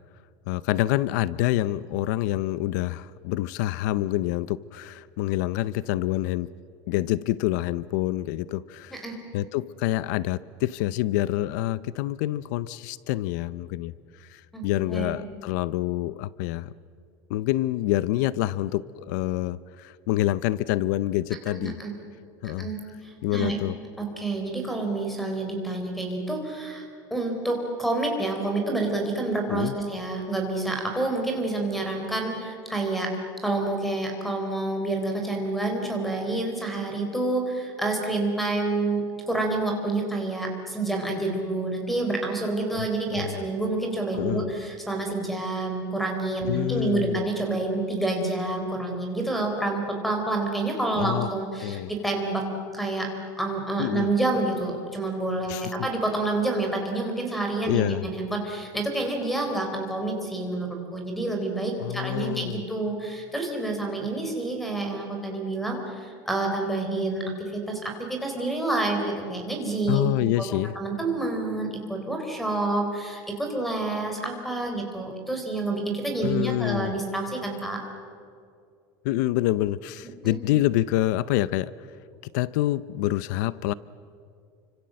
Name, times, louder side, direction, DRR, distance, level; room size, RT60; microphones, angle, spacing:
voice 1, 0.5-6.5 6.9-9.1 9.3-13.9 14.2-16.7 17.3-21.8 22.4-22.7 23.2-23.8 29.5-29.8 42.7-42.9 43.2-43.3 44.1-44.5 46.5-47.2 51.0-51.3 51.6-51.9 53.8-54.1 55.5-55.9 57.7-58.0 61.8-62.6 69.9-70.8 76.2-76.9 79.0-82.0 82.3-83.7, left 15 dB, 80° left, 18 dB, 0.6 m, -27 dB
voice 2, 21.5-21.9 22.6-23.6 24.0-26.8 27.1-33.1 33.4-52.4 52.7-53.1 53.4-70.1 70.4-77.8 80.2-80.6, right 2 dB, ahead, 3 dB, 3.8 m, -28 dB
30.0 x 25.0 x 7.7 m, 2.3 s
cardioid pair, 175°, 10 cm